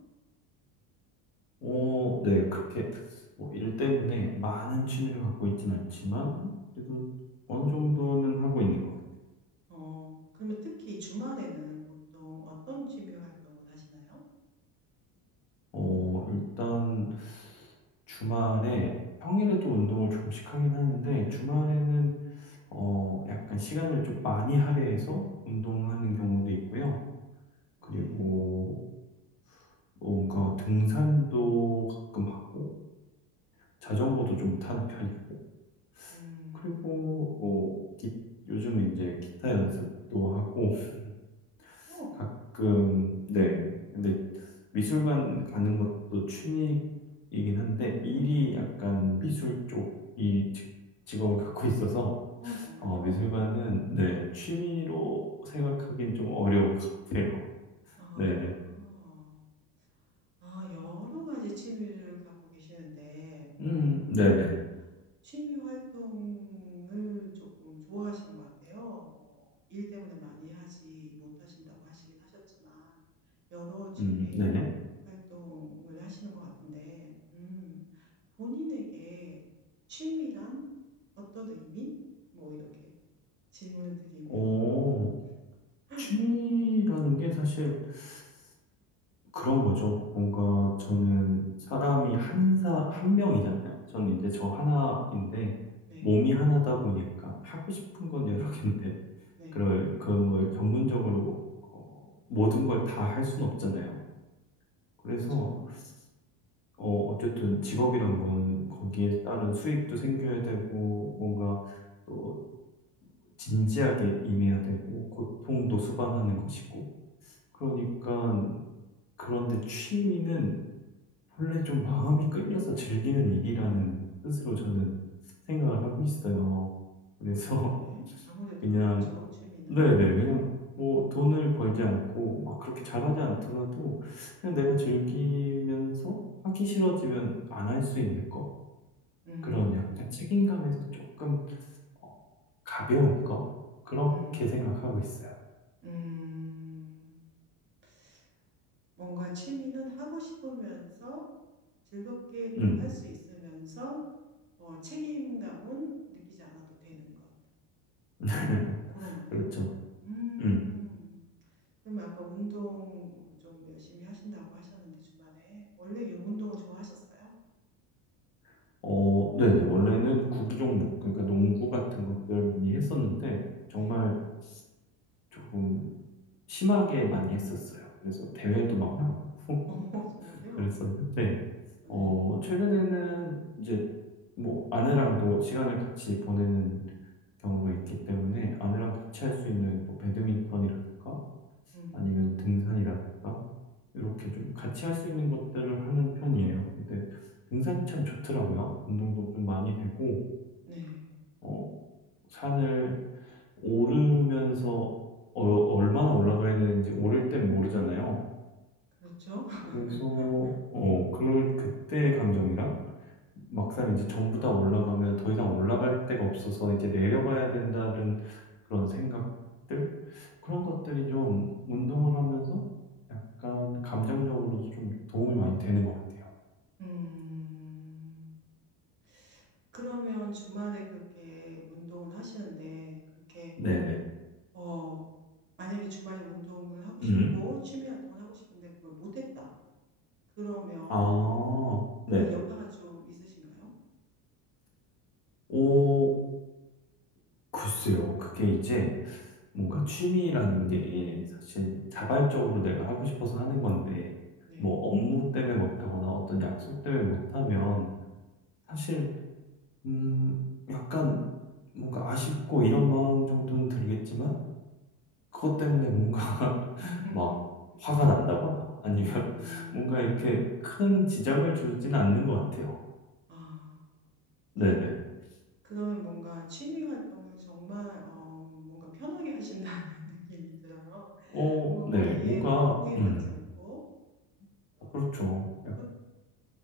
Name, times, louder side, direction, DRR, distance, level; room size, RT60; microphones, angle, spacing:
voice 1, 1.6-2.8 3.4-7.0 7.5-8.9 15.7-17.7 18.1-18.9 19.2-22.1 22.4-27.0 27.9-28.8 30.0-31.9 32.1-32.7 33.8-35.1 36.0-36.2 36.6-37.7 38.5-41.1 41.6-41.9 42.6-44.5 44.7-46.8 47.3-49.8 50.2-50.6 51.1-52.1 52.5-57.4 58.2-58.5 63.6-64.6 74.0-74.6 84.3-85.1 86.0-88.2 89.3-91.4 91.7-95.5 96.0-98.9 99.5-101.3 101.7-102.0 102.3-104.0 105.0-105.5 106.8-111.8 112.1-112.4 113.4-116.8 117.6-118.6 119.2-120.5 121.3-125.0 125.5-126.7 127.2-127.7 128.6-129.1 129.7-130.4 130.8-136.2 136.4-138.4 139.5-139.8 140.1-140.7 141.2-141.6 142.0-142.1 142.7-143.4 143.8-145.3 152.5-152.8 158.2-158.7 159.3-159.7 160.4-160.6 168.8-173.4 173.7-174.1 174.5-174.6 175.3-175.8 176.5-179.1 179.5-179.6 180.6-181.4 181.9-183.8 184.4-186.8 187.4-190.8 191.0-191.2 191.9-193.0 193.2-193.4 193.9-197.0 197.5-200.2 201.4-201.6 202.3-202.9 203.2-204.9 205.3-208.2 209.7-212.7 213.5-218.4 218.7-219.2 219.7-222.6 223.1-226.0 233.6-234.0 237.0-237.3 240.9-241.8 242.1-242.2 245.5-246.1 247.5-249.2 249.5-254.1 254.6-257.9 258.7-259.1 259.8-260.4 260.7-261.3 261.7-264.3 265.3-267.3 267.8-272.8 274.5-274.9 281.3-283.2 284.9-285.7, left 1 dB, 85° left, -2 dB, 0.8 m, -28 dB
voice 2, 9.7-11.8 12.1-14.2 27.8-28.3 36.1-36.9 41.9-42.2 43.2-43.5 52.4-53.4 58.0-59.4 60.4-64.2 65.2-67.3 67.6-69.4 69.7-72.3 72.6-73.0 73.5-74.5 75.1-78.1 78.4-79.4 79.9-80.6 81.3-81.9 82.3-82.9 83.5-84.7 85.9-86.1 95.9-96.1 99.4-99.6 105.4-105.7 127.3-130.4 139.2-140.3 144.1-144.5 145.8-147.3 147.8-148.3 149.0-151.2 151.9-154.0 154.6-157.3 158.5-159.5 160.0-161.2 161.8-167.3 173.7-174.0 179.7-180.8 181.8-182.2 191.7-192.4 200.7-201.2 209.0-210.6 226.8-228.4 229.0-229.4 229.7-233.0 233.3-233.5 234.5-235.1 235.6-239.5 240.4-241.3 242.1-243.7 254.5-254.7 266.8-267.4 267.7-267.8 268.9-270.1 273.3-274.1 275.6-282.6 282.8-283.8 284.8-285.3 285.8-285.9, equal, 25° right, -2 dB, 0.5 m, -41 dB
2.1 x 2.0 x 3.4 m, 1.1 s
cardioid pair, 135°, 42 cm